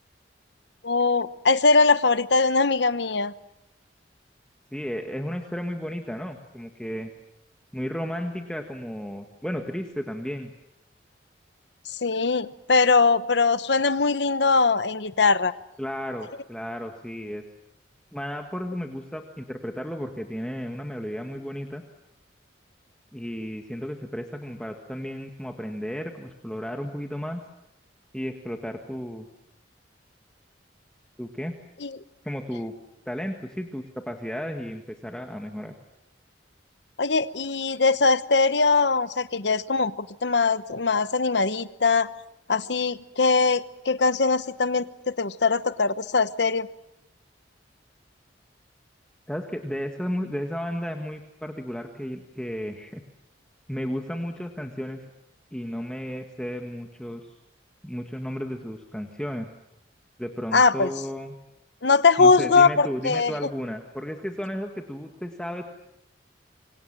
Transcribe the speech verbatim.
O esa era la favorita de una amiga mía. Sí, e- es una historia muy bonita, ¿no? Como que muy romántica, como, bueno, triste también. Sí, pero, pero suena muy lindo en guitarra. Claro, claro, sí, es. Más por eso me gusta interpretarlo porque tiene una melodía muy bonita y siento que se presta como para tú también como aprender, como explorar un poquito más y explotar tu, tu qué, Y, como tu talento, sí, tus capacidades y empezar a, a mejorar. oye, y de Soda Stereo, o sea, que ya es como un poquito más, más animadita, así, ¿qué, qué canción así también que te gustara tocar de Soda Stereo? Sabes que de esa, mu- de esa banda es muy particular que, que me gustan muchas canciones y no me sé muchos, muchos nombres de sus canciones. De Ah, pues, pronto, no te no sé, juzgo dime tú, dime tú porque alguna, porque es que son esas que tú te sabes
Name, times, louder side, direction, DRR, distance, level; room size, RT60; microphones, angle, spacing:
voice 1, 0.8-3.3 11.9-15.5 31.8-32.0 37.0-42.1 42.5-46.7 60.5-60.9 61.8-63.3, left 4 dB, 70° left, 14 dB, 1.0 m, -21 dB
voice 2, 4.7-7.1 7.7-10.5 15.8-17.4 18.1-21.8 23.1-27.4 28.1-29.3 31.2-31.5 32.2-32.7 33.0-35.7 49.3-53.0 53.7-55.0 55.5-57.3 57.8-59.5 60.2-61.4 62.2-65.6, equal, 5° left, 3 dB, 1.7 m, -33 dB
27.5 x 24.5 x 7.5 m, 0.83 s
head